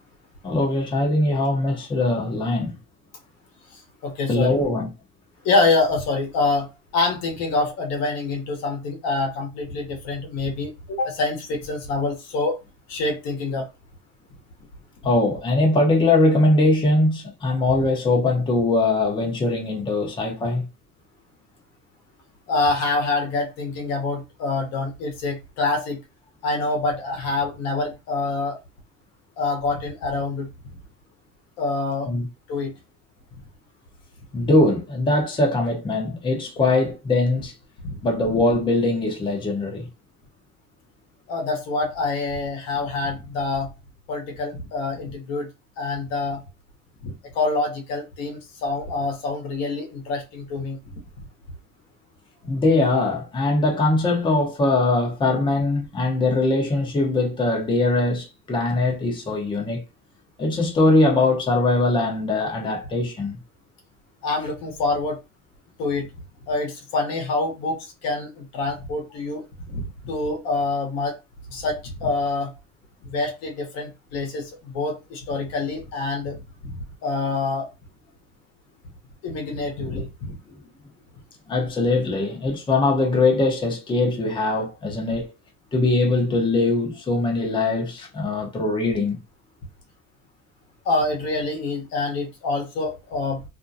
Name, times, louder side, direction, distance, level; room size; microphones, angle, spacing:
voice 1, 0.4-2.8 4.3-4.9 15.0-20.7 32.1-32.3 34.3-37.5 38.0-39.9 52.4-59.8 60.4-63.4 81.5-85.3 85.7-89.2, left 2 dB, 15° left, 0.7 m, -21 dB
voice 2, 3.7-4.5 5.4-12.6 12.9-13.6 22.5-26.0 26.4-28.6 29.4-30.5 31.6-32.1 32.5-32.7 37.8-38.0 41.3-43.7 44.1-45.5 45.8-46.4 47.0-50.8 64.2-65.2 65.8-66.1 66.5-71.2 71.5-72.5 73.0-76.4 76.6-77.7 79.2-80.3 90.8-93.4, left 3 dB, 65° left, 0.9 m, -26 dB
2.5 x 2.1 x 2.6 m
supercardioid pair, 125°, 30 cm